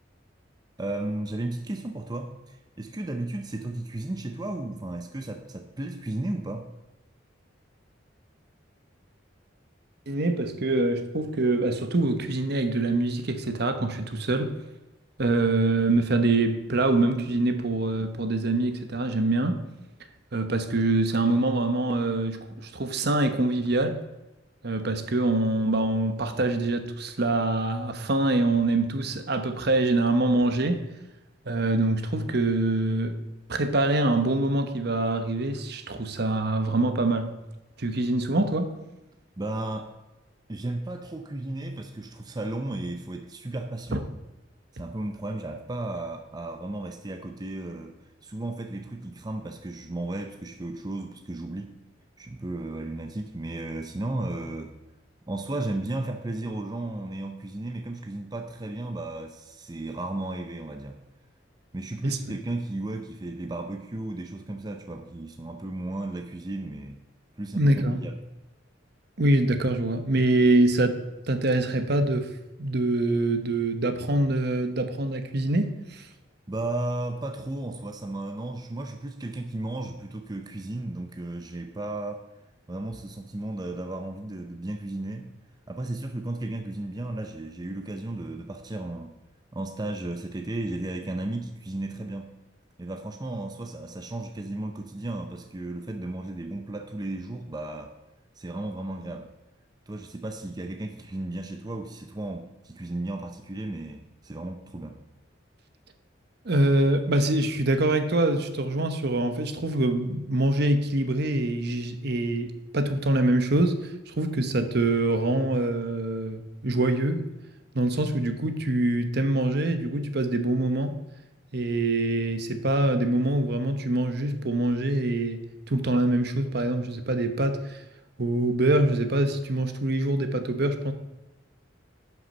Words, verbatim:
Euh, j'avais une petite question pour toi. Est-ce que d'habitude c'est toi qui cuisines chez toi ou enfin est-ce que ça, ça te plaît de cuisiner ou pas? Cuisiner parce que euh, je trouve que, bah, surtout cuisiner avec de la musique, et cetera, quand je suis tout seul, euh, me faire des plats ou même cuisiner pour, euh, pour des amis, et cetera, j'aime bien. Euh, parce que c'est un moment vraiment, euh, je, je trouve, sain et convivial. Euh, parce que on, bah, on partage déjà tous la faim et on aime tous à peu près généralement manger. Euh, donc je trouve que préparer un bon moment qui va arriver, je trouve ça vraiment pas mal. Tu cuisines souvent, toi? Ben, j'aime pas trop cuisiner parce que je trouve ça long et il faut être super patient. C'est un peu mon problème, j'arrive pas à, à vraiment rester à côté. euh, souvent en fait les trucs ils crament parce que je m'en vais, parce que je fais autre chose, parce que j'oublie. Je suis un peu euh, lunatique, mais euh, sinon euh, en soi j'aime bien faire plaisir aux gens en ayant cuisiné, mais comme je cuisine pas très bien, bah c'est rarement arrivé on va dire. Mais je suis plus quelqu'un qui, ouais, qui fait des barbecues ou des choses comme ça, tu vois, qui sont un peu moins de la cuisine, mais plus un peu D'accord. familial. Oui, d'accord, je vois. Mais ça t'intéresserait pas de, de, de- d'apprendre, euh, d'apprendre à cuisiner? Bah, pas trop en soi, ça m'a. Non, je- moi je suis plus quelqu'un qui mange plutôt que cuisine, donc euh, j'ai pas vraiment ce sentiment d'a- d'avoir envie de, de bien cuisiner. Après, c'est sûr que quand quelqu'un cuisine bien, là j'ai j'ai eu l'occasion de, de partir en, en stage euh, cet été et j'étais avec un ami qui cuisinait très bien. Et bah, franchement, en soi, ça, ça change quasiment le quotidien hein, parce que le fait de manger des bons plats tous les jours, bah, c'est vraiment vraiment agréable. Toi, je sais pas s'il y a quelqu'un qui cuisine bien chez toi ou si c'est toi en- qui cuisine bien en particulier, mais c'est vraiment trop bien. Euh, bah c'est- je suis d'accord avec toi, je te rejoins sur, en fait, je trouve que manger équilibré et, j- et pas tout le temps la même chose, je trouve que ça te rend euh, joyeux, dans le sens où du coup tu t'aimes manger et du coup tu passes des bons moments, et c'est pas des moments où vraiment tu manges juste pour manger et tout le temps la même chose, par exemple, je sais pas, des pâtes au beurre, je sais pas si tu manges tous les jours des pâtes au beurre, je pense.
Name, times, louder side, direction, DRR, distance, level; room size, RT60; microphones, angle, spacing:
voice 1, 0.8-6.7 39.4-39.9 40.5-44.1 44.7-47.9 48.2-51.8 52.2-54.7 55.3-61.0 61.7-67.0 67.4-68.2 76.5-82.3 82.7-85.3 85.7-89.1 89.5-92.4 92.8-97.9 98.4-99.3 99.9-105.0, right 2 dB, 20° right, 5 dB, 0.6 m, -34 dB
voice 2, 10.1-14.6 15.2-19.6 20.3-24.0 24.6-30.8 31.5-33.2 33.5-37.3 37.8-38.7 43.9-44.0 62.0-62.2 67.6-68.0 69.2-71.0 71.3-72.3 72.6-76.1 106.4-117.3 117.7-121.0 121.5-127.8 128.2-130.9, right 2 dB, 55° right, 8 dB, 1.0 m, -25 dB
11.5 x 6.0 x 5.4 m, 1.0 s
head